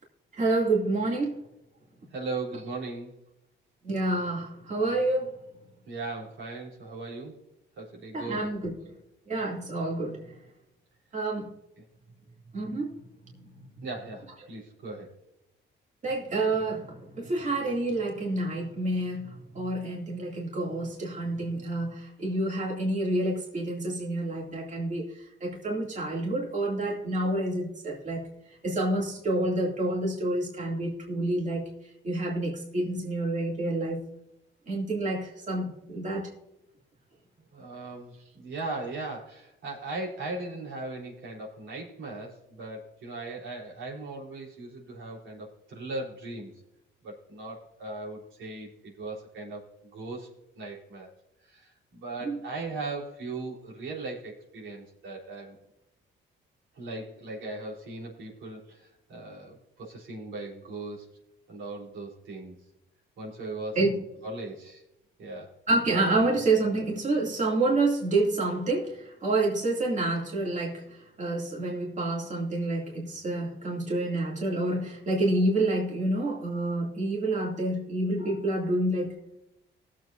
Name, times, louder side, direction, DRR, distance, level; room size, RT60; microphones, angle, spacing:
voice 1, 0.3-1.4 3.8-5.3 8.1-8.8 9.3-10.4 11.1-11.5 12.5-12.9 16.0-34.0 34.7-36.3 52.2-52.4 63.8-63.9 65.7-79.1, right 2 dB, 40° right, -2 dB, 2.6 m, -28 dB
voice 2, 2.1-3.1 5.9-7.3 7.8-8.5 11.8-11.9 13.8-15.1 37.5-46.5 47.0-50.3 50.5-51.1 51.4-55.6 56.7-61.1 61.5-62.5 63.2-64.8 65.2-65.5, right 3 dB, 75° right, -4 dB, 3.8 m, -38 dB
19.0 x 7.6 x 2.7 m, 0.87 s
cardioid pair, 90°, 20 cm